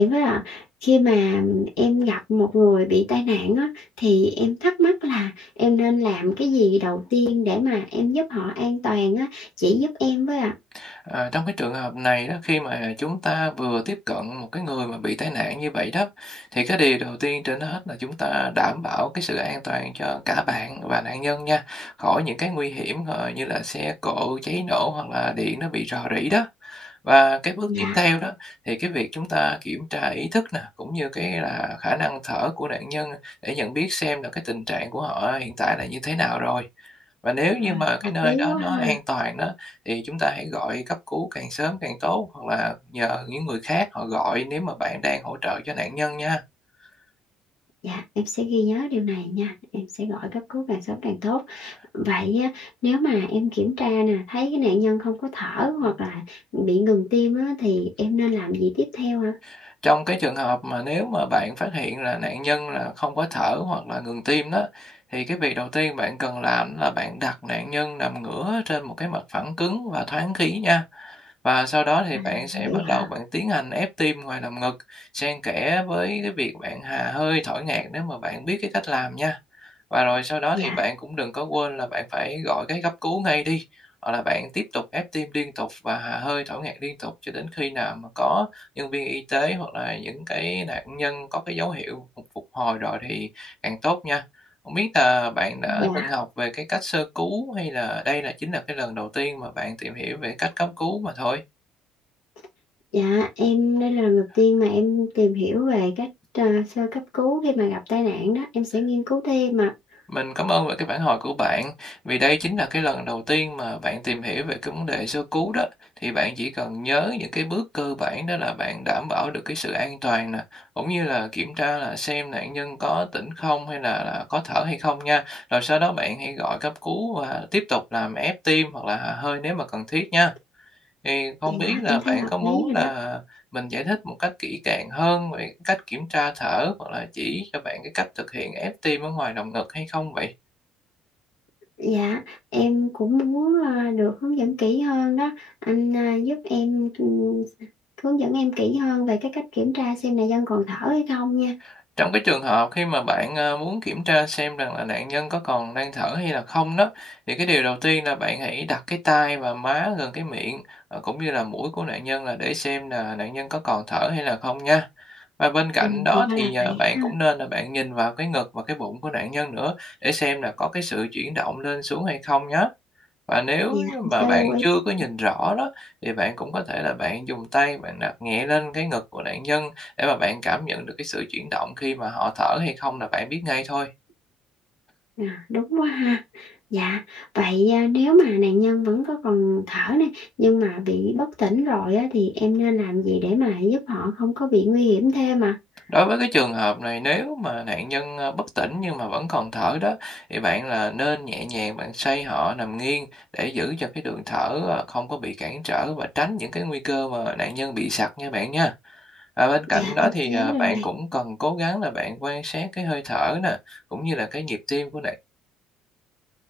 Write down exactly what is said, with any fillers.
Với là khi mà em gặp một người bị tai nạn á, thì em thắc mắc là em nên làm cái gì đầu tiên để mà em giúp họ an toàn á, chỉ giúp em với ạ. À, trong cái trường hợp này đó, khi mà chúng ta vừa tiếp cận một cái người mà bị tai nạn như vậy đó, thì cái điều đầu tiên trên hết là chúng ta đảm bảo cái sự an toàn cho cả bạn và nạn nhân nha, khỏi những cái nguy hiểm, ờ, như là xe cộ cháy nổ hoặc là điện nó bị rò rỉ đó. Và cái bước tiếp Dạ, theo đó thì cái việc chúng ta kiểm tra ý thức nè, cũng như cái là khả năng thở của nạn nhân để nhận biết xem là cái tình trạng của họ hiện tại là như thế nào rồi. Và nếu như mà cái hợp nơi lý đó quá nó ha. an toàn đó, thì chúng ta hãy gọi cấp cứu càng sớm càng tốt, hoặc là nhờ những người khác họ gọi nếu mà bạn đang hỗ trợ cho nạn nhân nha. Dạ, em sẽ ghi nhớ điều này nha, em sẽ gọi cấp cứu càng sớm càng tốt. Vậy á, nếu mà em kiểm tra nè, thấy cái nạn nhân không có thở hoặc là bị ngừng tim á, thì em nên làm gì tiếp theo hả? Trong cái trường hợp mà nếu mà bạn phát hiện là nạn nhân là không có thở hoặc là ngừng tim đó, thì cái việc đầu tiên bạn cần làm là bạn đặt nạn nhân nằm ngửa trên một cái mặt phẳng cứng và thoáng khí nha. Và sau đó thì À, bạn sẽ vậy bắt đầu hả? bạn tiến hành ép tim ngoài lồng ngực, xen kẽ với cái việc bạn hà hơi thổi ngạt nếu mà bạn biết cái cách làm nha. Và rồi sau đó thì Dạ, bạn cũng đừng có quên là bạn phải gọi cái cấp cứu ngay đi, hoặc là bạn tiếp tục ép tim liên tục và hà hơi thổi ngạt liên tục cho đến khi nào mà có nhân viên y tế hoặc là những cái nạn nhân có cái dấu hiệu phục phục hồi rồi thì càng tốt nha. Không biết là bạn đã từng dạ. học về cái cách sơ cứu, hay là đây là chính là cái lần đầu tiên mà bạn tìm hiểu về cách cấp cứu mà thôi? Dạ, em đây là lần đầu tiên mà em tìm hiểu về cách, ờ, sơ cấp cứu khi mà gặp tai nạn đó, em sẽ nghiên cứu thêm ạ. Mình cảm ơn về cái phản hồi của bạn, vì đây chính là cái lần đầu tiên mà bạn tìm hiểu về cái vấn đề sơ cứu đó. Thì bạn chỉ cần nhớ những cái bước cơ bản, đó là bạn đảm bảo được cái sự an toàn nè, cũng như là kiểm tra là xem nạn nhân có tỉnh không, hay là, là có thở hay không nha. Rồi sau đó bạn hãy gọi cấp cứu và tiếp tục làm ép tim hoặc là hà hơi nếu mà cần thiết nha. Thì không biết Dạ, em là thấy bạn hợp có lý muốn rồi đó. là mình giải thích một cách kỹ càng hơn về cách kiểm tra thở, hoặc là chỉ cho bạn cái cách thực hiện ép tim ở ngoài lồng ngực hay không vậy? Dạ, em cũng muốn, ơ, được hướng dẫn kỹ hơn đó, anh, a, giúp em, ừm, hướng dẫn em kỹ hơn về cái cách kiểm tra xem nạn nhân còn thở hay không nha. Trong cái trường hợp khi mà bạn, ờ, muốn kiểm tra xem rằng là nạn nhân có còn đang thở hay là không đó, thì cái điều đầu tiên là bạn hãy đặt cái tai và má gần cái miệng, ờ, cũng như là mũi của nạn nhân, là để xem là nạn nhân có còn thở hay là không nha. Và bên cạnh Ừm, đó ra là thì, ờ, vậy bạn ha. cũng nên là bạn nhìn vào cái ngực và cái bụng của nạn nhân nữa, để xem là có cái sự chuyển động lên xuống hay không nhé. Và nếu Dạ, em mà sẽ bạn lưu ý. chưa có nhìn rõ đó, thì bạn cũng có thể là bạn dùng tay bạn đặt nhẹ lên cái ngực của nạn nhân, để mà bạn cảm nhận được cái sự chuyển động khi mà họ thở hay không là bạn biết ngay thôi. À, đúng quá ha. Dạ, vậy, a, nếu mà nạn nhân vẫn có còn thở nè, nhưng mà bị bất tỉnh rồi á, thì em nên làm gì để mà giúp họ không có bị nguy hiểm thêm ạ? Đối với cái trường hợp này, nếu mà nạn nhân, ơ, bất tỉnh nhưng mà vẫn còn thở đó, thì bạn là nên nhẹ nhàng bạn xoay họ nằm nghiêng để giữ cho cái đường thở, ờ, không có bị cản trở và tránh những cái nguy cơ mà nạn nhân bị sặc nha bạn nha. Và bên cạnh Dạ, đó em sẽ thì, nhớ à, điều bạn này. cũng cần cố gắng là bạn quan sát cái hơi thở nè, cũng như là cái nhịp tim của nạn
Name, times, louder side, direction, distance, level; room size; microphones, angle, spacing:
voice 1, 0.0-10.5 27.7-28.0 37.5-39.0 47.8-59.4 72.1-73.1 80.5-80.8 95.7-96.1 102.9-109.7 131.5-132.9 141.8-147.5 148.0-151.6 165.8-167.1 173.7-173.9 174.2-174.6 185.2-195.6 209.7-210.8, left 3 dB, 80° left, 1.3 m, -22 dB
voice 2, 10.7-37.0 37.2-46.4 59.4-83.6 84.0-92.0 92.5-94.2 94.6-101.4 110.1-115.7 116.0-130.3 131.0-133.2 133.5-140.3 152.0-172.7 173.3-183.9 195.9-215.1, left 1 dB, 25° left, 1.4 m, -25 dB
3.2 x 2.2 x 3.3 m
hypercardioid pair, 65°, 3 cm